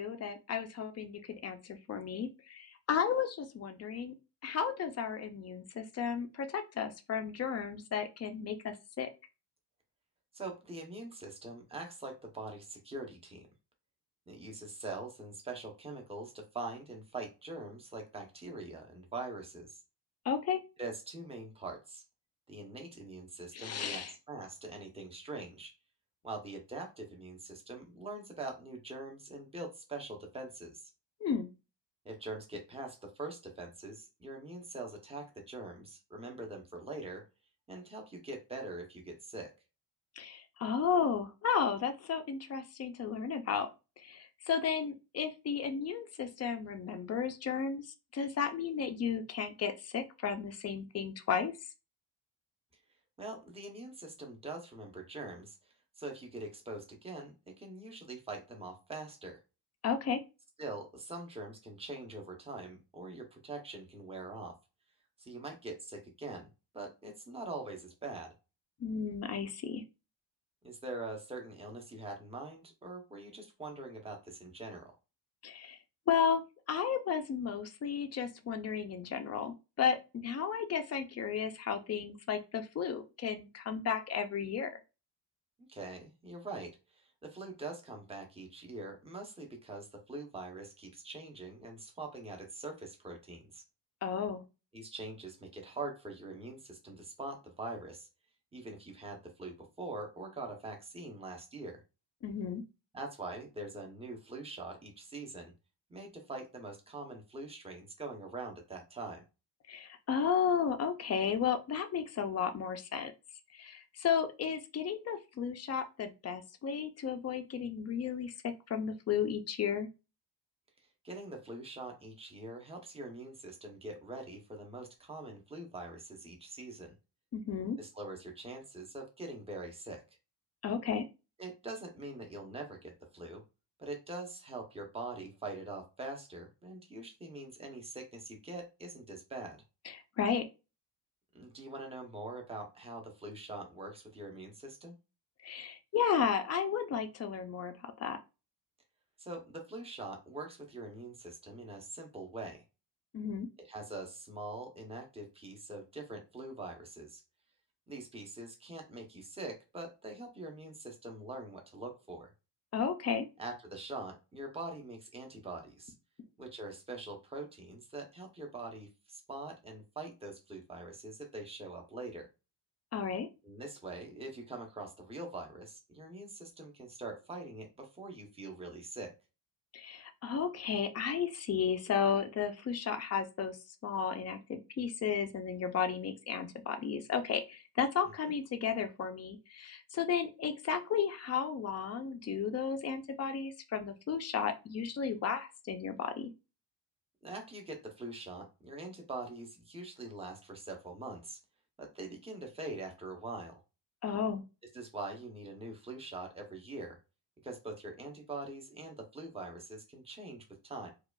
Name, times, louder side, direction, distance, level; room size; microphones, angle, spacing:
voice 1, 0.0-4.1 4.4-9.1 20.3-20.6 23.5-24.1 31.2-31.5 40.2-43.7 44.0-47.9 48.1-51.5 59.8-60.2 68.8-69.8 75.4-75.8 76.1-84.7 94.0-94.4 102.2-102.6 109.7-113.1 113.5-119.9 127.3-127.8 130.6-131.0 139.8-140.4 145.4-148.2 153.1-153.5 162.7-163.3 172.9-173.3 179.7-183.6 183.8-196.3 204.0-204.4, left 7 dB, 35° left, 0.4 m, -33 dB
voice 2, 10.3-13.5 14.3-19.8 20.8-22.0 22.5-25.7 26.2-30.8 32.0-37.2 37.7-39.5 53.2-55.6 56.0-59.4 60.6-64.6 65.2-66.5 66.7-68.3 70.6-74.9 85.7-93.6 94.7-98.1 98.5-101.8 102.9-105.5 105.9-109.2 121.0-126.9 127.8-130.0 131.4-133.4 133.8-139.6 141.3-145.0 149.2-152.6 153.6-157.2 157.9-162.3 163.4-165.9 166.4-172.3 173.4-179.1 188.2-188.3 197.2-201.4 201.8-203.6 204.7-207.0 207.4-210.9, right 2 dB, 15° right, 0.7 m, -44 dB
4.6 x 2.4 x 2.3 m
cardioid pair, 145°, 46 cm